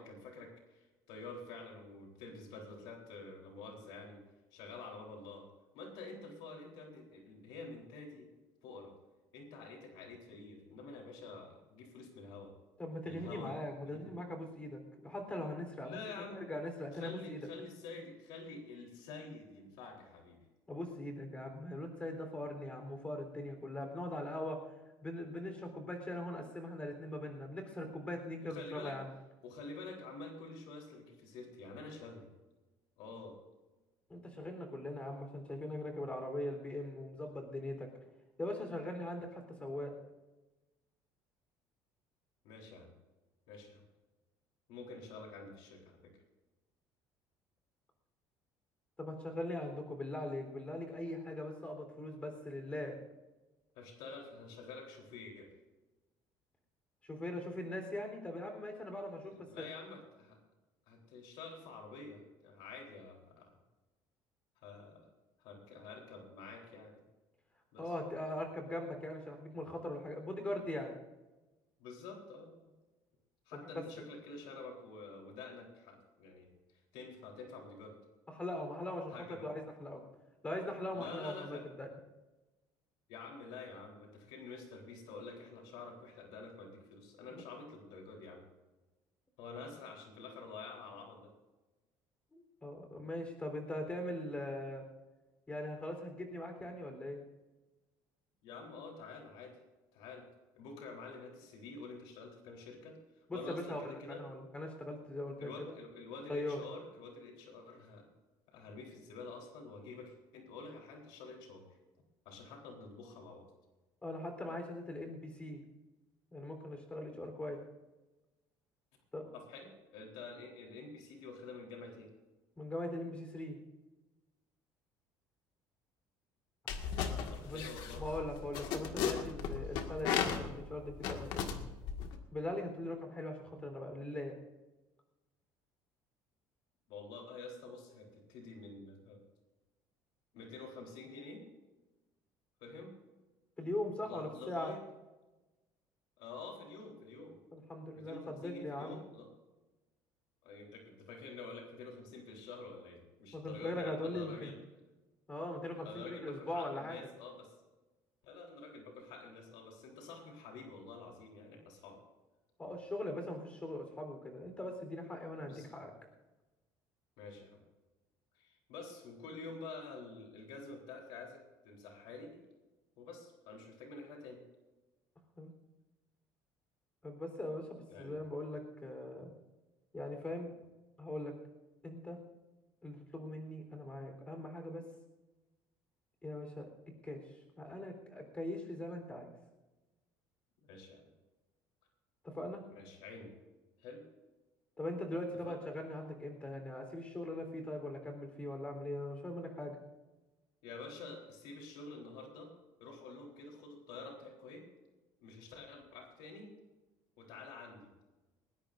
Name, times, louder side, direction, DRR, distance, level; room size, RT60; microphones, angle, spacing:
voice 1, 0.0-4.2 4.5-5.5 5.7-8.3 8.6-8.9 9.3-12.5 13.1-13.6 13.9-14.1 15.8-16.5 16.9-20.4 28.5-29.0 29.4-32.3 33.0-33.4 42.4-42.9 43.5-43.8 44.7-46.1 53.8-55.5 59.2-60.4 60.9-63.5 64.6-65.1 65.4-67.0 67.7-67.9 71.8-72.7 73.5-76.5 76.9-78.0 79.1-79.5 80.9-81.7 83.1-88.4 89.4-91.3 98.4-99.6 99.9-100.3 100.5-104.2 105.4-108.1 108.5-111.8 112.3-113.5 119.3-122.1 127.3-128.0 136.9-139.2 140.3-141.4 142.6-142.9 144.0-144.8 146.2-147.4 147.9-149.3 150.4-154.6 155.8-157.6 158.2-162.0 165.4-165.7 167.2-167.6 168.4-172.4 173.0-174.4 177.9-178.2 190.6-191.1 192.8-193.3 193.8-194.0 195.4-195.6 200.6-202.5 202.8-204.6 205.2-206.5 207.2-207.9, left 3 dB, 85° left, 1 dB, 3.7 m, -49 dB
voice 2, 12.8-16.0 16.3-17.4 20.7-24.6 25.0-29.0 34.1-37.9 38.4-39.9 49.0-52.9 57.0-59.6 67.8-70.9 73.5-73.6 78.3-80.0 80.4-81.9 87.3-87.4 92.3-94.8 95.5-97.2 103.3-105.7 106.3-106.6 114.0-115.6 116.3-117.6 119.1-119.3 122.6-123.6 127.4-127.7 128.0-131.4 132.3-134.3 143.6-144.7 147.5-149.0 153.3-154.5 155.3-157.0 162.6-165.9 175.4-175.5 177.0-179.3 179.9-180.5 181.0-181.3 181.8-182.2 182.8-184.8 186.2-189.3 192.2-192.6 194.8-199.8, left 1 dB, 15° left, 4 dB, 3.8 m, -41 dB
sound 1, 126.7-132.2, left 7 dB, 70° left, 1.9 m, -37 dB
20.0 x 20.0 x 2.6 m, 1.1 s
cardioid pair, 150°, 8 cm